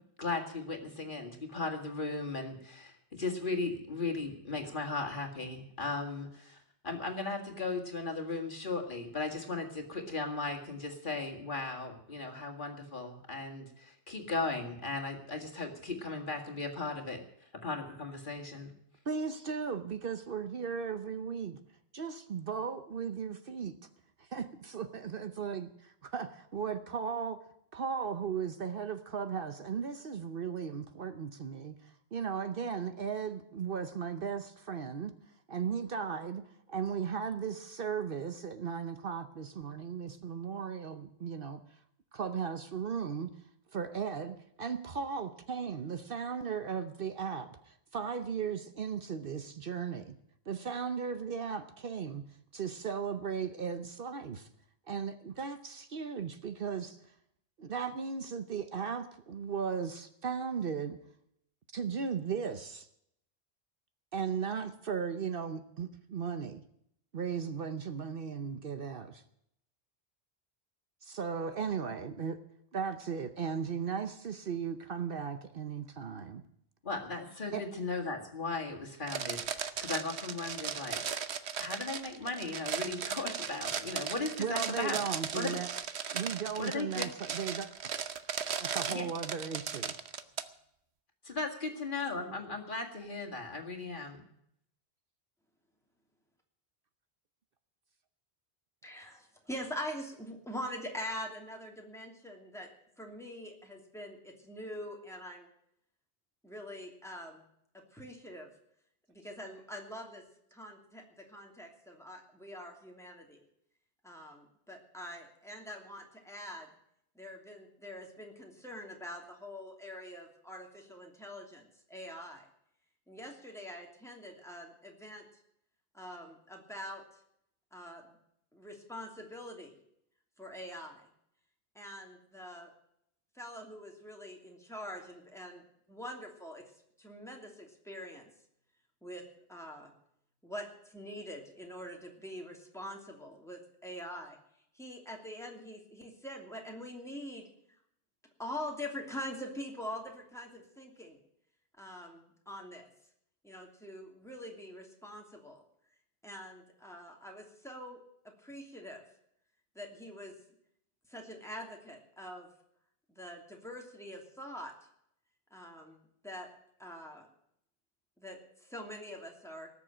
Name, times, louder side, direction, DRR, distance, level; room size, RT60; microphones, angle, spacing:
voice 1, 0.2-6.6 6.8-17.2 17.6-18.7 76.8-81.0 81.6-85.0 85.3-85.6 86.6-87.1 88.9-89.1 91.2-94.2, left 3 dB, 50° left, 2 dB, 2.1 m, -37 dB
voice 2, 19.1-21.6 21.9-23.7 24.2-27.4 27.7-35.1 35.5-41.6 42.1-43.3 43.7-50.1 50.5-52.2 52.5-54.5 54.9-57.0 57.6-61.0 61.7-62.9 64.1-66.6 67.1-69.2 71.0-72.4 72.7-76.4 77.5-77.6 84.4-85.7 86.1-87.7 88.6-89.9, right 6 dB, 60° right, 10 dB, 1.0 m, -36 dB
sound 1, 79.1-90.4, right 7 dB, 85° right, 1.1 m, -37 dB
voice 3, 98.8-102.7 103.0-105.5 106.4-107.5 107.9-108.5 109.1-110.2 110.5-113.5 114.0-116.7 117.1-122.5 123.1-125.3 125.9-127.0 127.7-128.2 128.5-129.8 130.4-131.1 131.7-132.7 133.3-136.7 137.0-138.3 139.0-139.2 139.5-139.9 140.4-144.4 144.7-147.5 148.4-151.2 151.8-152.9 153.4-155.6 156.2-158.0 158.4-159.0 159.7-160.3 161.1-162.5 163.1-164.7 165.5-166.5 166.8-167.3 168.2-169.7, equal, 5° left, 0 dB, 2.8 m, -44 dB
18.5 x 6.9 x 8.8 m, 0.73 s
omnidirectional pair, 1.1 m